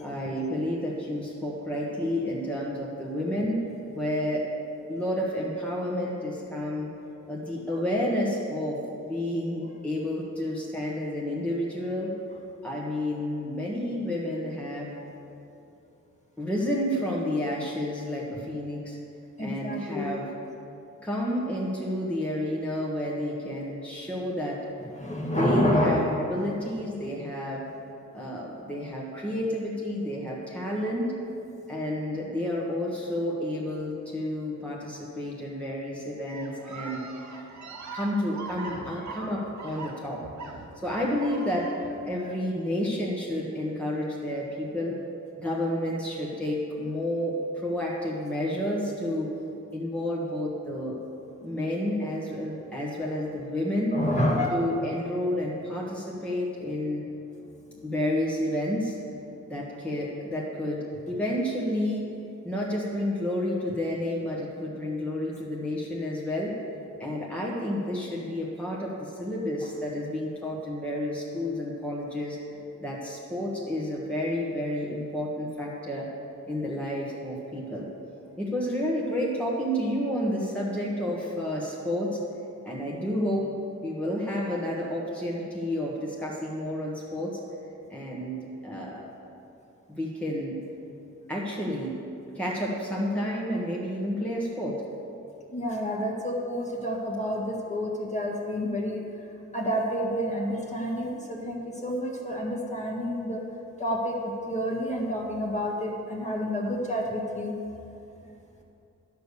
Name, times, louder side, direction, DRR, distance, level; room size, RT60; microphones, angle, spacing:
voice 1, 0.0-3.7 3.9-4.5 4.9-6.9 7.3-8.8 9.1-12.1 12.6-15.0 16.4-19.0 19.4-20.3 21.0-24.6 25.2-27.7 28.1-31.1 31.7-37.1 37.9-40.2 40.8-41.7 42.0-45.0 45.4-49.4 49.7-51.0 51.4-54.0 54.5-57.1 57.8-59.0 59.5-62.1 62.4-66.6 67.0-72.4 72.8-76.1 76.5-77.9 78.4-82.2 82.6-83.5 83.8-87.4 87.9-89.1 89.9-90.6 91.3-92.0 92.3-94.8, left 1 dB, 5° left, -4 dB, 1.5 m, -30 dB
voice 2, 19.4-20.1 25.0-26.0 53.9-54.6 95.5-99.0 99.5-103.4 103.8-107.5, equal, 25° left, -2 dB, 1.8 m, -28 dB
sound 1, 36.3-42.4, right 3 dB, 65° right, 1.3 m, -41 dB
10.0 x 6.8 x 6.9 m, 2.7 s
cardioid pair, 100°, 30 cm